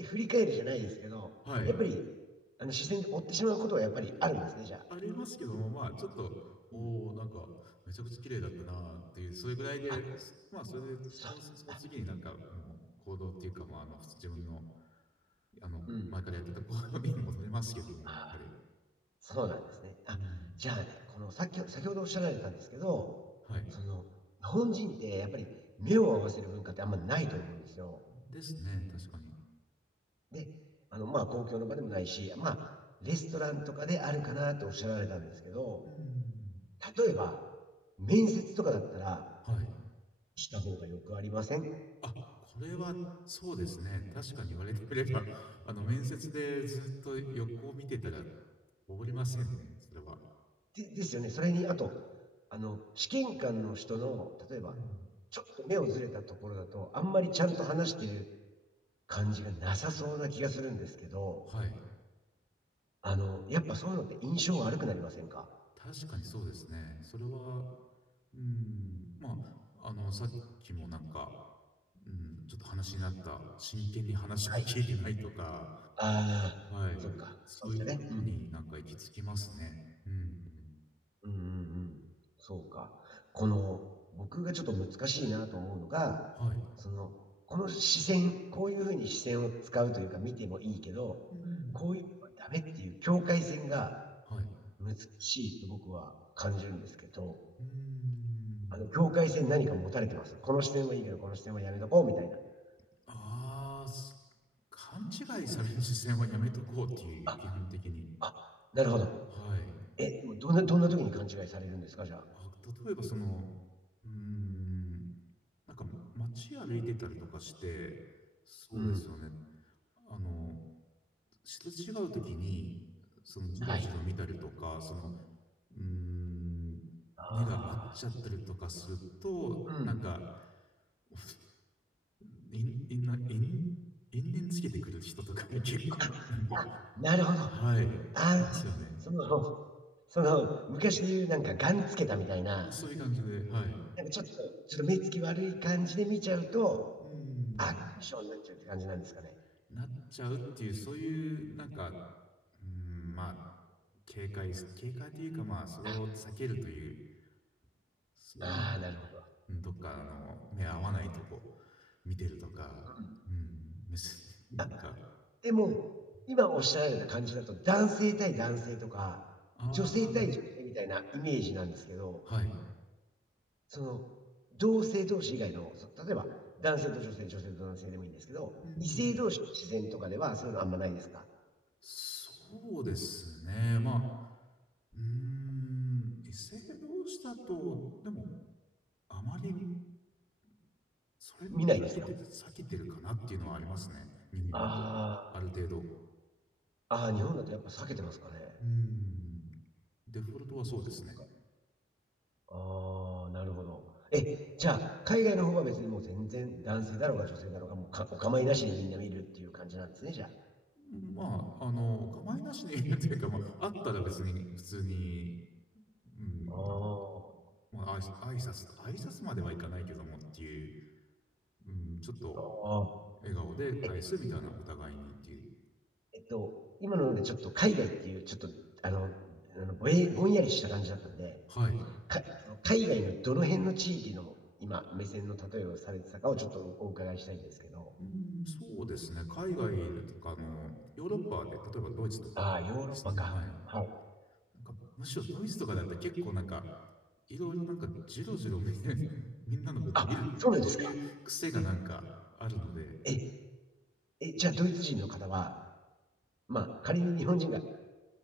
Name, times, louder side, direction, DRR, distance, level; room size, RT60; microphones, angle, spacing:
voice 1, 0.0-1.3 1.7-2.0 2.6-4.8 6.7-6.9 9.9-10.0 11.2-11.3 11.7-11.8 15.9-16.1 18.1-18.4 19.2-20.2 20.6-23.1 23.7-24.0 24.4-25.5 25.8-28.0 30.3-30.5 30.9-32.6 33.0-35.8 36.8-37.4 38.0-39.2 40.4-41.7 50.7-51.9 52.5-54.7 55.3-58.2 59.1-61.4 63.0-65.5 74.5-74.6 76.0-76.5 77.2-77.3 77.6-78.3 81.2-82.0 82.4-83.8 84.1-86.2 86.8-87.1 87.5-91.2 91.8-92.0 92.4-93.9 94.8-94.9 95.2-97.4 98.7-102.4 107.3-107.4 108.2-108.3 108.7-109.1 110.0-112.2 118.7-119.1 123.6-123.9 127.2-127.9 129.7-129.9 136.0-136.1 136.5-136.6 137.0-137.5 138.2-138.6 139.0-139.5 140.1-142.7 144.0-146.8 147.6-149.3 155.8-156.0 158.4-159.3 162.9-163.1 165.4-165.8 166.3-169.2 169.7-172.2 173.7-174.0 174.5-176.3 176.6-178.5 178.8-181.2 191.5-191.9 194.5-195.3 196.9-198.5 202.5-203.8 204.1-204.3 204.6-210.3 216.5-217.3 222.4-222.9 226.1-226.5 226.8-228.6 228.8-231.4 232.1-234.3 234.6-237.9 242.4-243.3 243.7-243.9 249.9-250.1 250.4-250.9 253.0-253.2 254.2-255.5 256.5-257.6, right 1 dB, 25° right, 4 dB, 2.8 m, -33 dB
voice 2, 4.9-6.3 6.7-12.8 13.1-14.6 15.5-15.8 16.1-18.5 20.1-20.6 23.5-23.7 28.1-29.3 35.8-36.6 39.4-39.7 42.0-42.1 42.4-43.0 43.3-48.2 48.9-50.2 54.6-55.0 61.5-61.8 65.8-67.6 68.3-70.3 70.6-71.3 71.9-75.9 76.7-77.8 78.2-79.8 80.1-80.7 86.4-86.6 91.3-91.8 94.3-94.5 97.6-98.9 103.1-104.1 104.7-108.1 109.3-109.8 112.3-113.5 114.0-115.1 115.7-118.0 118.5-119.3 120.0-120.6 121.4-122.7 123.3-125.1 125.7-126.8 127.3-129.6 129.8-130.5 131.1-131.4 132.2-133.6 134.1-136.6 137.5-138.0 138.4-139.0 142.2-143.8 147.0-147.8 149.7-151.9 152.6-153.4 154.1-156.9 158.2-158.8 159.5-162.8 163.3-165.0 169.6-170.2 172.2-172.5 178.6-179.0 181.8-184.0 184.9-188.3 189.1-189.7 191.2-191.9 192.3-194.1 194.3-194.9 195.3-195.8 198.6-199.5 200.1-201.2 210.8-215.3 216.0-216.8 217.7-220.7 221.6-222.5 223.2-225.4 231.5-231.8 238.0-242.3 242.9-243.6 244.5-246.6 247.3-250.2 250.6-251.0 251.3-252.9, equal, 30° left, 0 dB, 5.3 m, -39 dB
27.0 x 25.5 x 8.4 m, 1.1 s
head